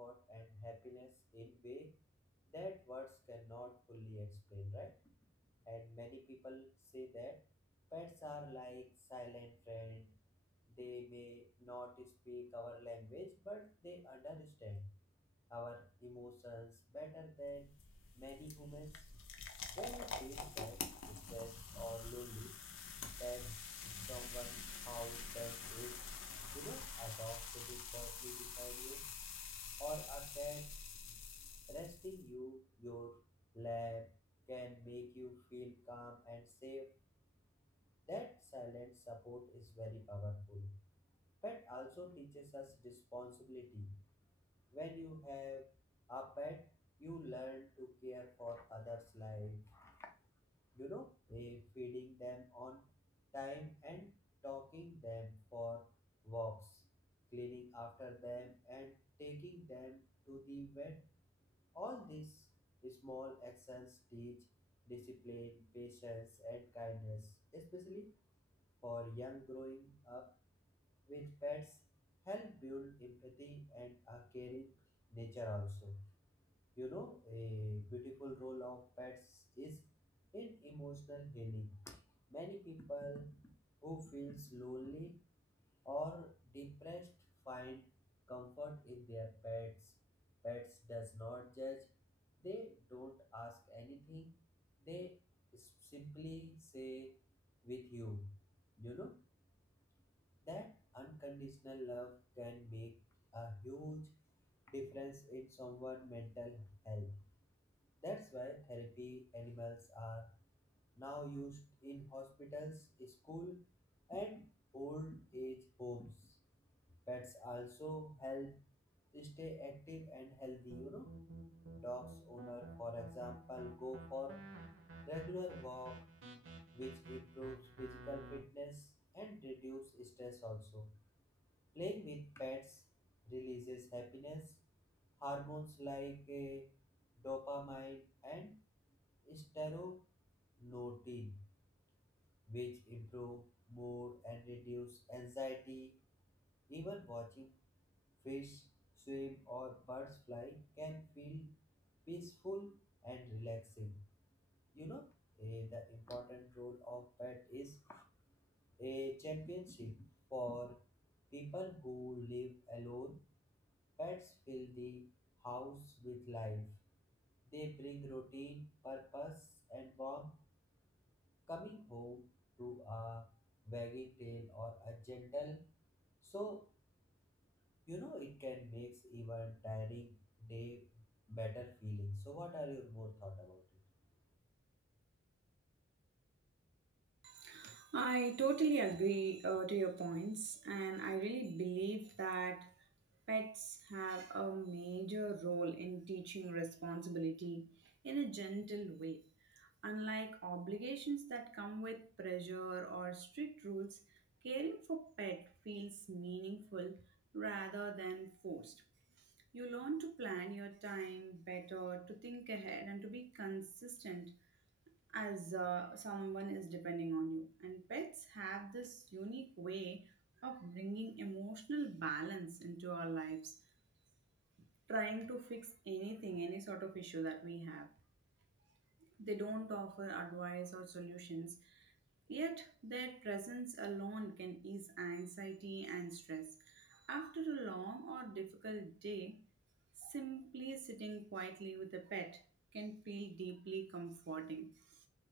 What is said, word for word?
comfort and happiness in way that words cannot fully explain, right? And many people say that pets are like silent friend. They may not speak our language, but they understand our emotions better than many humans. When I feel sad, stressed, or lonely, pets someone house that is, you know, a dog sitting quietly beside you, or a cat resting you your lap can make you feel calm and safe. That silent support is very powerful. Pet also teaches us responsibility. When you have a pet, you learn to care for others' life. You know, eh, feeding them on time and talking them for walks, cleaning after them and taking them to the vet. All these small actions teach discipline, patience, and kindness, especially for young growing up with pets, help build empathy and a caring nature also. You know, a beautiful role of pets is in emotional healing. Many people who feels lonely or depressed find comfort in their pets. Pets does not judge. They don't ask anything. They s- simply say with you. You know that unconditional love can make a huge difference in someone's mental health. That's why therapy animals are now used in hospitals, school, and old age homes. Pets also help stay active and healthy, you know. Dogs owner, for example, go for regular walk, which improves physical fitness and reduce stress also. Playing with pets releases happiness, hormones like uh, dopamine and serotonin, which improve mood and reduce anxiety. Even watching fish swim or birds fly can feel peaceful and relaxing. You know, eh, the important role of pet is a championship for people who live alone. Pets fill the house with life. They bring routine, purpose, and warmth. Coming home to a wagging tail or a gentle, so you know it can make even tiring day better feeling. So, what are your more thought about it? I totally agree uh, to your points, and I really believe that pets have a major role in teaching responsibility in a gentle way. Unlike obligations that come with pressure or strict rules, caring for pet feels meaningful rather than forced. You learn to plan your time better, to think ahead, and to be consistent as uh, someone is depending on you. And pets have this unique way of bringing emotional balance into our lives, trying to fix anything, any sort of issue that we have. They don't offer advice or solutions, yet their presence alone can ease anxiety and stress. After a long or difficult day, simply sitting quietly with a pet can feel deeply comforting.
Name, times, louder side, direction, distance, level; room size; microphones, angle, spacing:
voice 1, 0.0-1.9 2.5-4.9 5.7-7.4 7.9-10.1 10.8-14.8 15.5-17.7 18.2-19.1 19.7-20.8 21.1-22.5 23.2-24.6 24.9-26.0 26.5-29.0 29.8-30.7 31.7-33.2 33.5-34.1 34.5-36.9 38.1-40.7 41.4-43.9 44.7-45.7 46.1-46.7 47.0-50.1 50.8-52.9 53.3-54.1 54.4-55.9 56.2-56.8 57.3-58.9 59.2-61.0 61.7-62.5 62.8-64.4 64.9-68.1 68.8-70.3 71.1-71.8 72.3-74.8 75.1-76.0 76.8-79.8 80.3-82.0 82.3-83.3 83.8-85.2 85.9-87.1 87.5-87.8 88.3-89.7 90.4-91.9 92.4-94.3 94.8-95.2 95.5-97.1 97.6-98.3 98.8-99.2 100.4-103.0 103.3-104.1 104.7-107.1 108.0-110.3 111.0-113.6 114.1-114.5 114.7-116.3 117.1-118.6 119.1-121.1 121.8-124.4 125.0-126.1 126.7-130.9 131.7-132.8 133.3-134.5 135.2-136.7 137.2-138.6 139.2-140.0 140.6-141.4 142.5-143.4 143.7-145.9 146.7-147.5 148.2-148.7 149.1-151.5 152.1-154.0 154.7-155.1 155.4-158.0 158.8-160.0 160.3-160.8 161.3-163.2 164.0-165.1 165.4-166.7 167.5-170.3 171.5-172.3 172.6-173.3 173.7-175.7 176.2-176.7 177.9-180.8 181.3-183.6, left 1 dB, 15° left, 0.5 m, -47 dB
sound 1, 17.4-32.3, left 5 dB, 80° left, 0.5 m, -48 dB
sound 2, 120.7-128.4, right 2 dB, 90° right, 0.9 m, -54 dB
voice 2, 187.2-192.7 193.3-197.8 198.0-199.2 199.5-204.0 204.4-207.0 207.3-208.8 209.5-214.3 215.1-220.0 220.4-223.6 224.9-227.9 229.2-231.8 232.3-239.4 240.0-242.4 242.7-244.7, right 4 dB, 60° right, 0.5 m, -42 dB
3.0 x 2.2 x 3.1 m
head